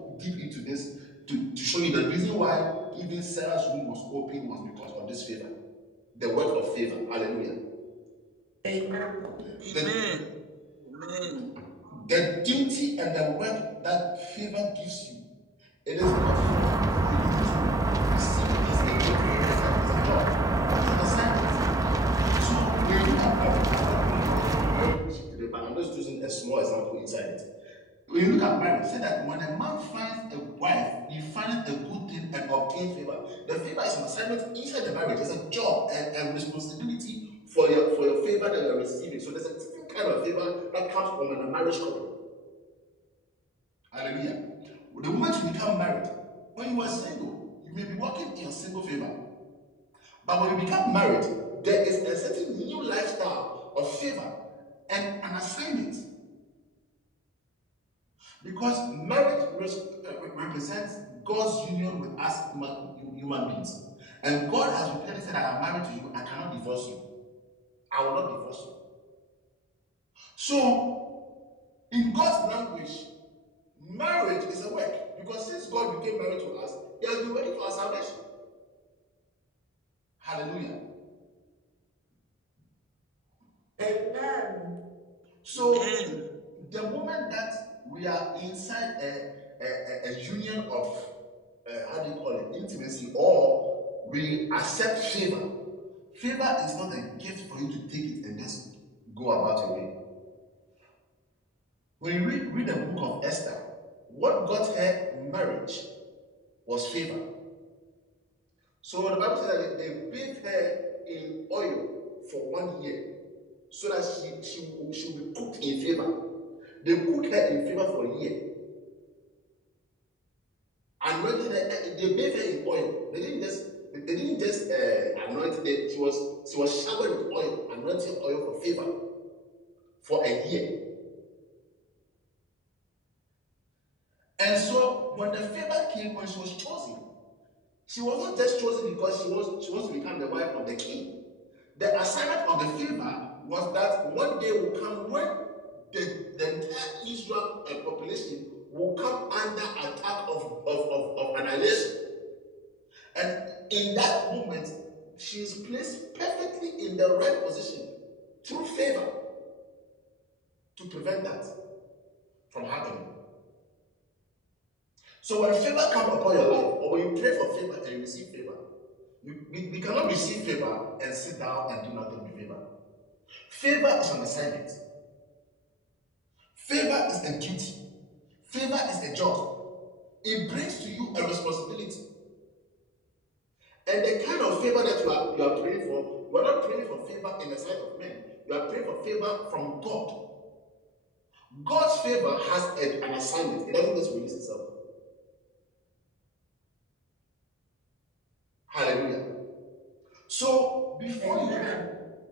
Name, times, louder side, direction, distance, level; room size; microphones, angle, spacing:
voice 1, 0.1-2.6 2.9-5.5 6.1-7.5 9.7-9.9 11.9-13.5 13.8-15.2 15.9-16.7 17.0-17.7 18.0-20.2 20.8-21.4 22.2-24.5 24.7-27.3 27.6-27.8 28.1-37.1 37.5-42.1 43.9-44.3 44.9-46.0 46.6-47.3 47.6-49.1 50.2-51.2 51.6-53.4 53.7-54.3 54.9-56.0 58.2-59.7 60.0-63.7 64.0-66.9 67.9-68.6 70.2-70.8 71.9-73.0 73.8-74.9 75.3-76.7 77.0-78.2 80.2-80.7 85.4-85.8 86.6-87.6 87.8-89.2 89.6-91.1 91.7-93.5 94.0-95.5 96.1-98.6 99.1-99.8 102.0-103.6 104.1-105.8 106.7-107.2 108.8-110.7 111.1-111.8 112.3-113.0 113.7-116.1 116.6-118.3 121.0-123.6 123.9-126.2 126.5-128.9 130.0-130.6 134.4-137.0 137.9-141.0 141.7-143.2 143.4-145.3 145.9-148.4 148.7-151.9 152.9-153.3 153.7-154.6 155.2-157.8 158.4-159.0 160.8-161.4 162.5-163.0 165.0-168.6 169.2-172.6 173.3-174.6 176.6-177.7 178.5-179.4 180.2-181.8 183.9-186.0 186.3-188.2 188.5-190.0 191.5-194.6 198.7-199.2 200.3-200.7 200.9-201.6, equal, 30° right, 2.1 m, -29 dB
voice 2, 8.6-9.3 83.8-84.8 201.2-201.9, right 1 dB, 85° right, 1.8 m, -31 dB
voice 3, 9.6-10.3 10.8-11.5 11.8-12.1 46.8-47.3 85.5-86.2 201.3-201.7, right 5 dB, 65° right, 0.6 m, -36 dB
sound 1, 16.0-25.0, right 2 dB, 15° right, 0.3 m, -25 dB
9.8 x 9.0 x 2.3 m
head